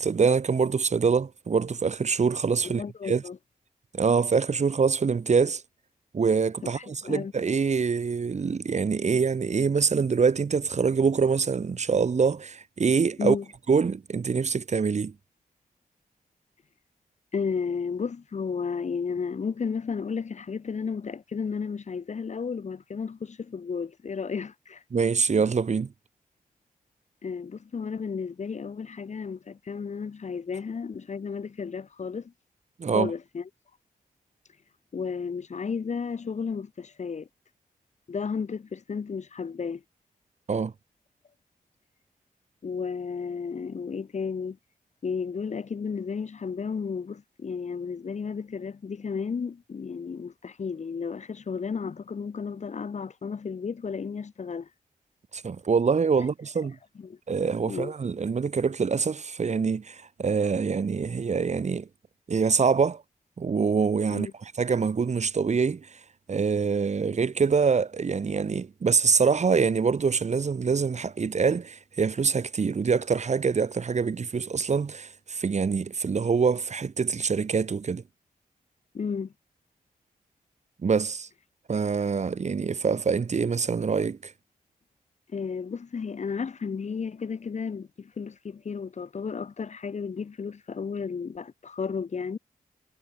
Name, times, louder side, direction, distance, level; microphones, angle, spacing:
voice 1, 0.0-3.2 3.9-5.6 6.1-13.4 13.7-15.1 24.9-25.9 32.8-33.1 40.5-40.7 55.3-56.8 57.3-61.9 62.3-63.0 63.4-64.3 64.6-65.9 66.3-78.0 80.8-81.3 81.7-84.3, right 5 dB, 50° right, 2.0 m, -25 dB
voice 2, 2.6-3.4 6.6-7.3 13.2-13.4 17.3-24.8 27.2-32.3 32.9-33.5 34.9-37.3 38.1-39.8 42.6-44.6 45.0-54.7 57.0-57.2 57.6-57.9 64.1-64.3 78.9-79.3 85.3-92.4, left 5 dB, 50° left, 1.6 m, -33 dB
wide cardioid pair, 115°, 15 cm